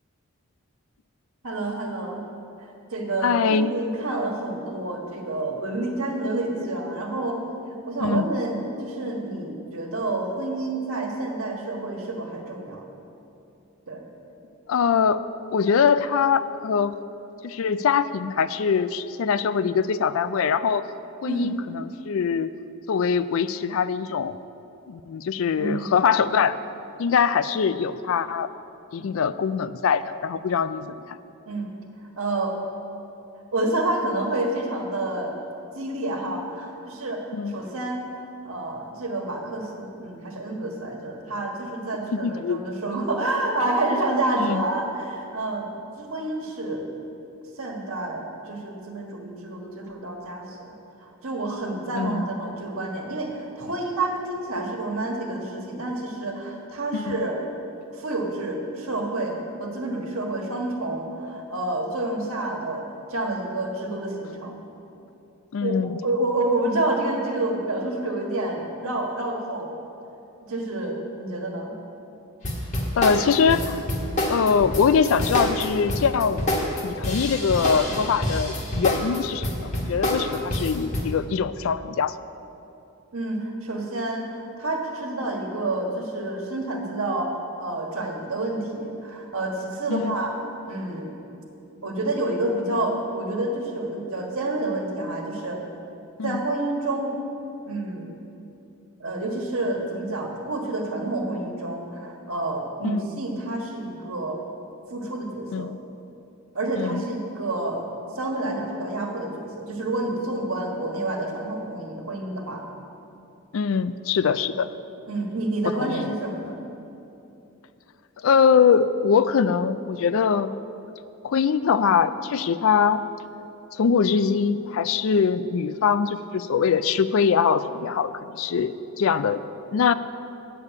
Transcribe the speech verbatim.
h e l l o h e l l o 这个最嗨，近看了很多这个伦理家庭伦理剧啊，然后我想问嗯，问，就是你觉得婚姻在现代社会是否还重要？对，呃，我觉得他呃，就是家庭还是现代社会的一个最小单位，然后婚姻嗯可能是作为维持它的一种，嗯，就是合法手段，应该还是有它一定的功能在的。然后不知道你怎么看？嗯，呃，我的想法可能会非常的激烈哈，就是首嗯 先，呃，这个马克思，嗯，还是恩格斯来着，他就是在《资本论》中就说过，他开始上价值嗯了，嗯，婚姻是现代就是资本主义制度的最后一道枷锁。就我很赞同很赞嗯同这个观点，因为婚姻它听起来是个 romantic 的事情，但其实它嗯是富有制社会和资本主义社会双重呃作用下的这样的一个制度的形成。我嗯我我我我不知道这个这个表述是不是有一点绕绕口，就是你觉得呢？呃，其实，呃，我有点想知道，就是这样，你同意这个说法的原因是什么呢？你觉得为什么它是一一个一种双重加速？嗯，首先它涉及到一个就是生产资料呃转移的问题，呃，其次的嗯话，嗯，我觉得有一个比较，我觉得就是有一个比较尖锐的问题哈，就是在嗯婚姻中，嗯。呃，尤其是怎么讲，过去的传统婚姻中，呃，女嗯性她是一个付出的角色，嗯而且她嗯是一个相对来讲比较压迫的角色。就是如果你纵观国内外的传统婚姻婚姻的话，嗯，是的，是的，嗯，你你的观点是我同意。什么呢？呃，我可能我觉得婚姻的话，确实它从古至今还是女方就是所谓的吃亏也好，什么也好，可能是这样的。那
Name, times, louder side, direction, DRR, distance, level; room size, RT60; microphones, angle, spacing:
voice 1, 1.4-2.2 2.6-7.4 7.9-12.8 13.9-14.0 21.2-21.5 25.5-25.9 31.5-31.7 32.2-32.6 33.5-35.3 35.7-38.0 38.4-46.8 47.6-50.7 51.0-57.4 57.9-62.8 63.1-64.6 65.6-69.8 70.4-71.8 83.1-90.3 90.6-91.1 91.8-95.6 96.2-97.1 97.7-98.1 99.0-104.4 104.9-105.7 106.5-107.8 108.1-112.6 115.1-116.6, right 2 dB, 75° right, 1 dB, 1.4 m, -29 dB
voice 2, 3.2-3.7 8.0-8.2 14.7-15.2 15.5-16.9 17.4-20.9 21.2-22.5 22.9-24.4 24.9-26.6 27.0-28.5 28.9-31.0 37.3-37.5 42.1-42.6 44.4-44.6 52.0-52.3 56.9-57.2 65.5-66.0 73.0-73.8 74.3-76.4 76.8-79.5 79.9-82.1 89.9-90.2 96.2-96.4 102.8-103.1 105.5-105.8 106.8-107.0 113.5-114.7 115.8-116.1 118.2-120.5 121.2-123.0 123.7-129.4 129.7-129.9, left 6 dB, 70° left, 14 dB, 0.3 m, -22 dB
sound 1, 72.4-81.1, left 1 dB, 35° left, 1.3 m, -26 dB
8.1 x 7.0 x 8.5 m, 2.8 s
head